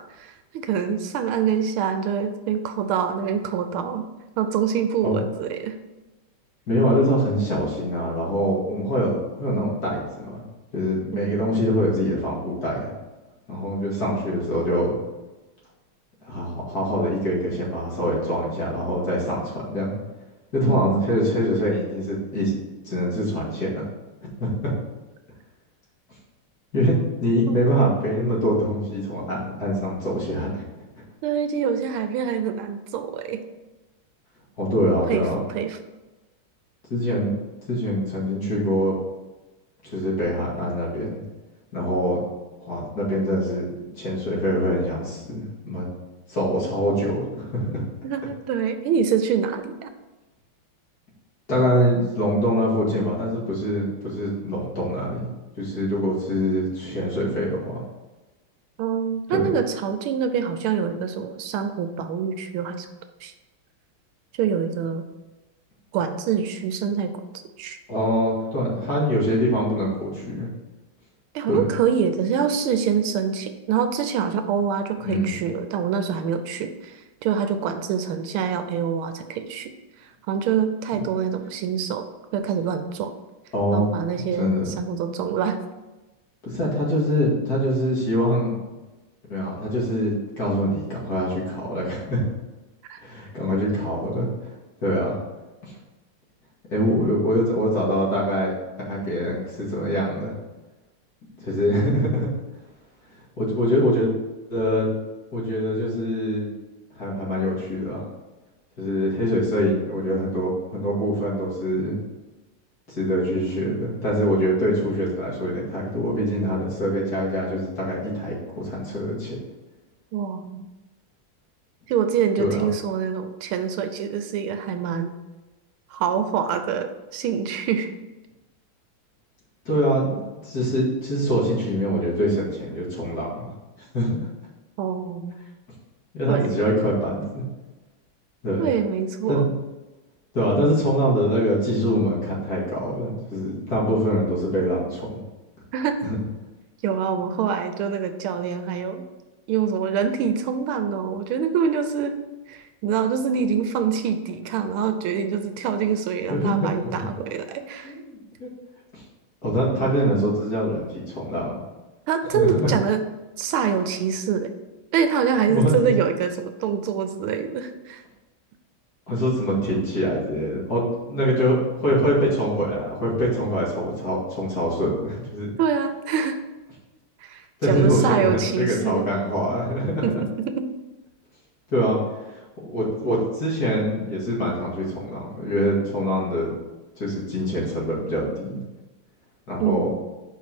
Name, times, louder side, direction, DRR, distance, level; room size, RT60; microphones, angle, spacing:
voice 1, 0.1-4.0 4.4-5.7 11.1-11.4 20.7-21.2 27.5-27.7 31.2-33.4 34.9-35.8 48.0-49.9 58.8-62.9 63.2-63.3 64.4-65.1 65.9-67.2 67.6-67.8 71.3-79.7 80.3-82.1 82.3-83.1 83.7-85.6 92.9-93.0 120.1-120.7 121.9-125.1 125.9-127.9 134.8-135.4 136.3-136.7 138.6-139.4 145.7-146.1 146.8-149.0 149.5-152.2 152.5-157.9 162.1-163.0 163.4-164.5 164.9-168.0 175.6-176.4 177.2-179.1 180.0-180.7 189.6-189.9, right 7 dB, 80° right, 8 dB, 1.4 m, -25 dB
voice 2, 6.7-10.4 10.7-12.9 13.5-15.0 16.2-20.0 20.5-22.5 22.8-23.9 24.4-24.5 26.7-30.6 31.0-31.1 34.6-35.4 36.9-37.3 37.7-38.9 39.8-41.2 41.7-42.2 42.6-43.6 44.0-45.9 46.3-47.8 51.5-55.3 55.6-57.8 59.3-59.5 67.9-70.5 71.5-71.7 75.0-75.3 80.9-81.0 83.5-83.9 84.4-84.6 86.4-88.5 89.3-92.2 93.0-94.3 94.8-95.2 96.7-98.5 98.8-100.3 101.4-102.3 103.4-104.1 104.5-104.9 105.3-106.5 107.0-108.0 108.8-112.0 112.9-119.4 122.4-122.7 129.7-133.5 133.9-134.2 136.1-137.5 138.4-138.7 139.3-139.5 140.3-145.2 146.0-146.2 156.3-156.7 156.9-157.1 157.8-158.5 158.9-159.0 159.4-161.5 162.3-162.7 165.5-166.0 169.1-175.5 177.6-180.2 181.7-182.0 182.3-186.5 187.0-188.6 189.5-189.9, equal, 45° left, -5 dB, 2.6 m, -24 dB
5.5 x 4.6 x 5.9 m, 1.1 s
omnidirectional pair, 2.4 m